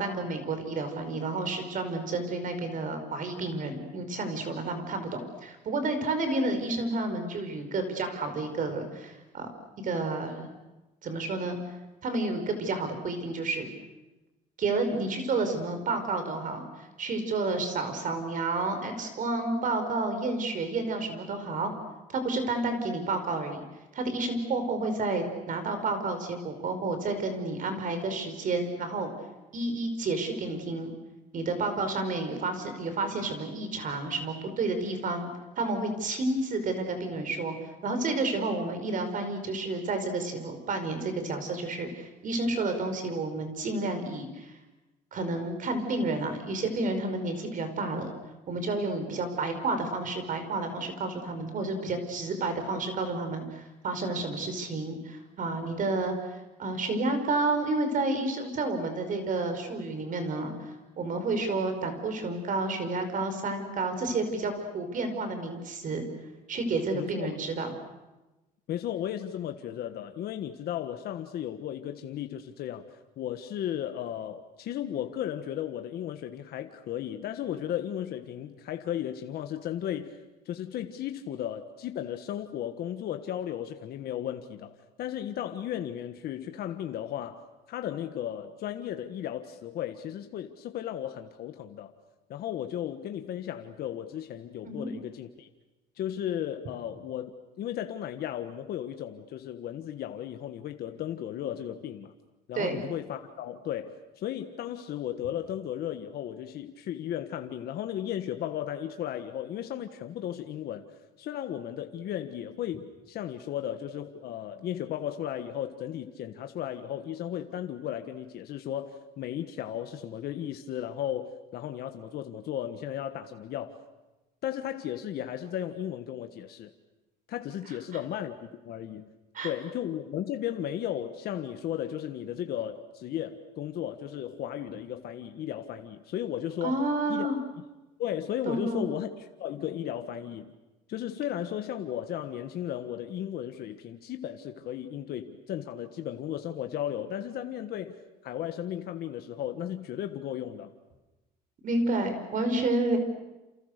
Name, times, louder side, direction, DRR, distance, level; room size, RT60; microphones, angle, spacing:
voice 1, 0.0-9.5 9.8-10.5 11.0-11.6 12.0-13.7 14.6-21.7 22.1-23.7 23.9-29.1 29.5-30.9 31.3-35.3 35.6-44.6 45.1-48.1 48.5-66.0 66.5-67.7 94.7-94.9 102.6-102.8 127.7-127.8 129.3-129.5 136.6-137.4 138.5-138.9 151.6-153.0, right 2 dB, 50° right, 8 dB, 5.6 m, -30 dB
voice 2, 66.9-67.4 68.7-80.2 80.4-84.7 85.0-87.4 87.7-91.9 92.3-95.5 96.0-102.1 102.5-110.8 111.2-123.7 124.4-126.7 127.3-129.1 129.4-136.8 137.1-137.3 138.0-139.1 139.4-140.5 140.9-148.0 148.2-150.7, left 10 dB, 65° left, 6 dB, 1.5 m, -35 dB
29.0 x 28.5 x 6.8 m, 1.1 s
cardioid pair, 110°, 17 cm